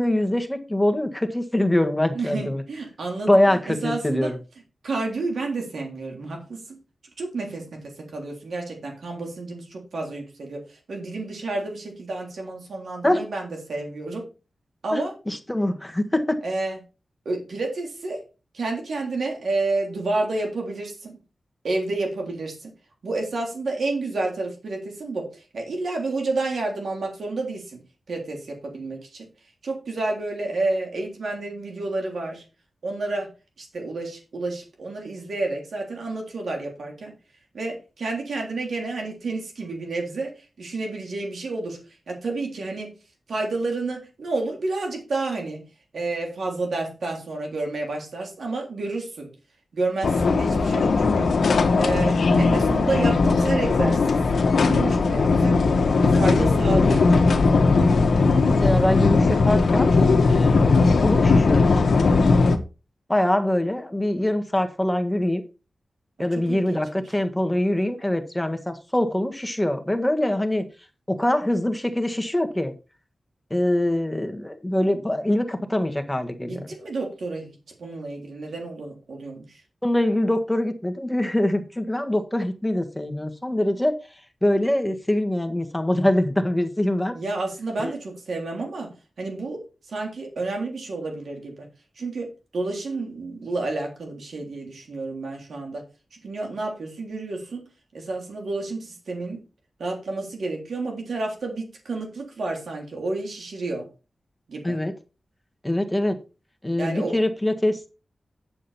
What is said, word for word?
yüzleşmek gibi oluyor. Kötü hissediyorum ben kendimi. Anladım. Bayağı kötü Esasında hissediyorum. kardiyoyu ben de sevmiyorum. Haklısın. Çünkü çok nefes nefese kalıyorsun. Gerçekten kan basıncımız çok fazla yükseliyor. Böyle dilim dışarıda bir şekilde antrenmanı Heh, sonlandırmayı ben de sevmiyorum. heh, Ama işte bu. e, ö- pilatesi kendi kendine e, duvarda yapabilirsin. Evde yapabilirsin. Bu esasında en güzel tarafı pilatesin bu. Ya illa bir hocadan yardım almak zorunda değilsin pilates yapabilmek için. Çok güzel böyle e, eğitmenlerin videoları var. Onlara işte ulaşıp ulaşıp onları izleyerek zaten anlatıyorlar yaparken. Ve kendi kendine gene hani tenis gibi bir nebze düşünebileceğin bir şey olur. Ya tabii ki hani faydalarını ne olur birazcık daha hani e, fazla dersten sonra görmeye başlarsın ama görürsün. Görmezsin diye hiçbir şey yok. Çünkü e, en sonunda yaptığımız her egzersiz çok fayda sağlıyor. Mesela ben yürüyüş yaparken kolum şişiyor bazen. Bayağı böyle bir yarım saat falan yürüyeyim ya da bir Çok yirmi dakika ilginçmiş. tempolu yürüyeyim. Evet yani mesela sol kolum şişiyor ve böyle hani o kadar hızlı bir şekilde şişiyor ki e, böyle pa- elimi kapatamayacak hale geliyorum. Gittin mi doktora hiç bununla ilgili? Neden olu- oluyormuş? Bununla ilgili doktora gitmedim. Çünkü ben doktora gitmeyi de sevmiyorum. Son derece böyle sevilmeyen insan modellerinden birisiyim ben. Ya aslında ben de çok sevmem ama hani bu sanki önemli bir şey olabilir gibi. Çünkü dolaşımla alakalı bir şey diye düşünüyorum ben şu anda. Çünkü ne, ne yapıyorsun? Yürüyorsun. Esasında dolaşım sistemin rahatlaması gerekiyor ama bir tarafta bir tıkanıklık var sanki. Orayı şişiriyor gibi. Evet. Evet, evet. Ee, Yani bir o kere pilates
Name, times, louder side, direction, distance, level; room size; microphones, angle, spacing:
voice 1, 0.0-2.6 3.3-4.4 13.0-13.2 14.9-16.4 58.4-59.9 60.2-61.8 63.1-65.4 66.2-70.7 71.1-72.7 73.5-76.7 79.8-83.9 84.4-87.2 87.8-87.9 104.6-104.9 105.6-106.2 106.6-107.9, left 1 dB, 10° left, 1.6 m, -24 dB
voice 2, 2.1-3.3 3.7-4.3 4.8-6.8 7.2-14.3 14.8-15.1 16.4-16.8 17.2-18.2 18.5-21.2 21.6-22.7 23.0-27.8 28.1-29.3 29.6-32.4 32.8-33.3 33.6-37.1 37.5-40.3 40.6-41.8 42.1-42.9 43.3-45.6 45.9-49.3 49.7-51.3 51.7-54.0 54.7-55.5 56.0-57.6 66.2-66.8 76.4-79.6 87.1-89.6 89.9-91.7 92.0-95.8 96.2-97.6 97.9-99.4 99.8-103.9 104.5-104.8 106.8-107.2, right 3 dB, 80° right, 3.4 m, -30 dB
sound 1, 50.0-62.6, left 4 dB, 80° left, 1.2 m, -18 dB
8.8 x 7.4 x 4.3 m
wide cardioid pair, 70°, 0 cm